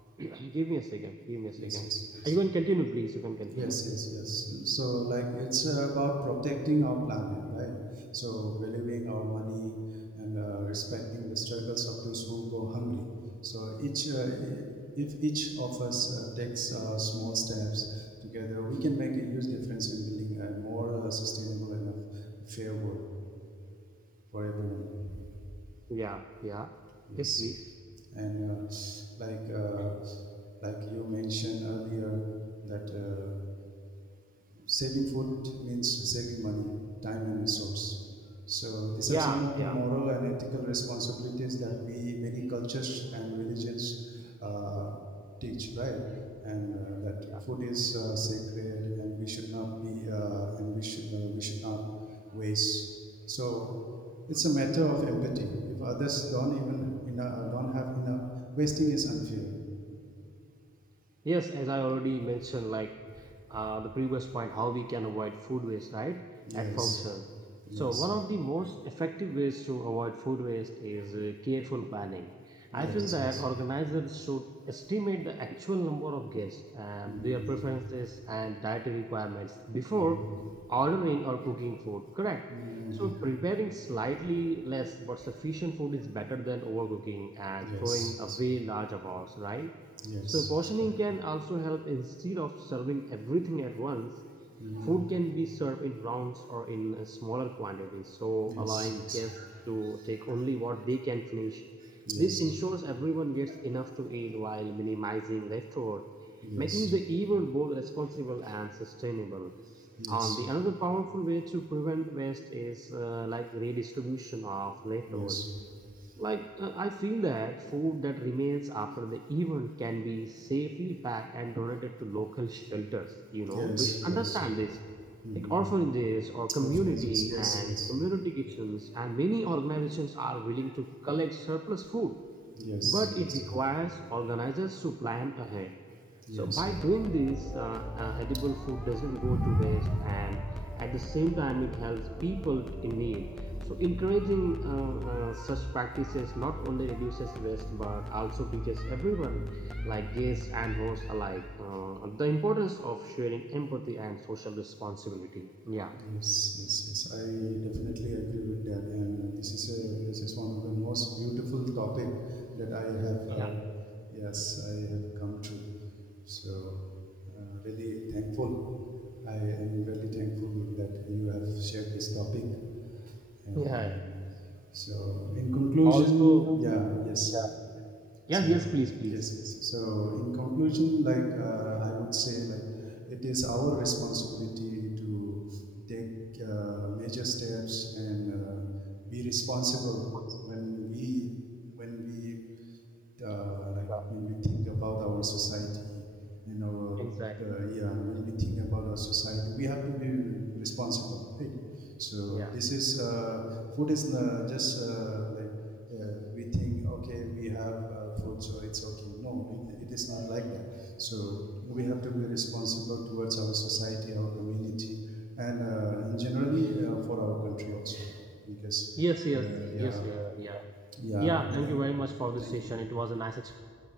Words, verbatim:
Give me a second. Give me a second. You can continue, please. You can continue. Yes, yes, yes. So, like, it's uh, about protecting our planet, right? So, valuing our money and uh, respecting the struggles of those who go hungry. So, each uh, if each of us uh, takes uh, small steps together, we can make a huge difference in building a more uh, sustainable and uh, fair world for everyone. Yeah, yeah. Yes, please. And uh, like uh, like you mentioned earlier that uh, saving food means saving money, time and resource. So these are yeah, some yeah. moral and ethical responsibilities that we many cultures and religions uh, teach, right? And uh, that yeah. food is uh, sacred and we should not be uh, and we should uh, we should not waste. So it's a matter of empathy. If others don't even enough, don't have enough, wasting is unfair. Yes, as I already mentioned, like uh, the previous point, how we can avoid food waste, right? At yes. function. So yes. one of the most effective ways to avoid food waste is uh, careful planning. I yes, feel that yes. organizers should estimate the actual number of guests and their preferences and dietary requirements before ordering or cooking food, correct? Mm-hmm. So preparing slightly less but sufficient food is better than overcooking and yes. throwing away large amounts, right? Yes. So portioning can also help. Instead of serving everything at once, mm-hmm. food can be served in rounds or in smaller quantities, so yes. allowing guests to take only what they can finish. Yes. This ensures everyone gets enough to eat while minimizing leftover, yes. making the event both responsible and sustainable. Yes. Um, the another powerful way to prevent waste is uh, like redistribution of leftovers. Yes. Like uh, I feel that food that remains after the event can be safely packed and donated to local shelters, you know, yes. which understand yes. this. Like orphanages or communities yes, and yes. community kitchens, and many organizations are willing to collect surplus food, yes, but it requires organizers to plan ahead. Yes. So by doing this, uh, uh, edible food doesn't go to waste, and at the same time it helps people in need. So encouraging uh, uh, such practices not only reduces waste but also teaches everyone, like guests and hosts alike, uh, the importance of sharing empathy and social responsibility. Yeah. Yes, yes, yes. I definitely agree with that, and this is a, this is one of the most beautiful topic that I have. Uh, yeah. Yes, I have come to. So uh, really thankful. I am really thankful that you have shared this topic. And yeah. So in conclusion, also, yeah, yes. Yeah. Yeah, so, yes, please, please. Yes, yes. So in conclusion, like uh, I would say, like it is our responsibility to take uh, major steps and uh, be responsible when we when we uh, like when we think about our society. You know, exactly. uh, yeah, when we think about our society, we have to be responsible. Right? So yeah. this is uh, food is uh, just uh, like uh, we think, okay, we have uh, food, so it's okay. No, it, it is not like that. So we have to be responsible towards our society, our community, and uh, in generally uh, for our country also. Because yes, yes, uh, yeah, yes, yeah, yeah, yeah. Yeah. Thank you very much for this session. It was a nice experience.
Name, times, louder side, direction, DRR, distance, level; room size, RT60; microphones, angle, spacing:
voice 1, 0.2-1.8 2.2-3.7 25.9-26.7 27.2-27.5 39.1-39.8 47.3-47.4 61.2-62.9 63.1-66.2 66.5-67.2 67.7-80.3 80.7-89.7 90.2-94.2 94.8-99.4 99.7-115.4 116.2-124.8 125.4-132.2 132.8-135.7 136.3-156.0 163.4-163.5 173.5-174.0 175.9-176.5 177.3-177.5 178.3-179.3 193.9-194.0 197.0-197.3 202.3-202.5 219.0-219.5 219.8-220.6 221.2-223.6, right 2 dB, 15° right, 8 dB, 0.3 m, -33 dB
voice 2, 1.6-2.3 3.5-9.8 10.1-13.0 13.4-14.6 15.0-23.0 24.3-24.9 27.1-27.4 28.1-30.2 30.6-32.2 32.6-33.3 34.7-36.7 37.0-38.0 38.5-45.0 45.4-46.0 46.4-47.1 47.5-51.8 52.3-52.8 53.3-53.7 54.3-58.2 58.6-59.5 66.5-67.0 67.6-68.1 70.9-71.0 72.7-73.4 77.0-77.7 79.9-80.2 82.5-83.1 87.6-88.4 90.0-90.5 94.6-94.9 98.5-99.5 102.1-102.4 106.4-106.9 110.0-110.4 115.1-115.5 123.5-124.4 125.2-125.6 126.5-127.9 132.6-133.4 136.3-136.6 139.2-139.9 156.0-163.5 164.1-165.6 166.3-166.8 167.3-168.5 169.2-172.4 173.4-173.9 174.7-177.3 178.4-178.6 179.1-185.6 185.9-186.0 186.3-188.7 189.1-190.0 190.4-191.3 191.7-192.4 193.2-196.0 196.4-197.0 197.4-201.5 202.0-203.4 203.7-205.5 205.9-215.0 215.4-218.9 219.3-220.0 221.0-221.8 222.4-222.5, right 2 dB, 40° right, 4 dB, 1.5 m, -33 dB
sound 1, 136.6-151.5, equal, ahead, 0.7 m, -38 dB
17.5 x 8.1 x 7.4 m, 2.5 s
head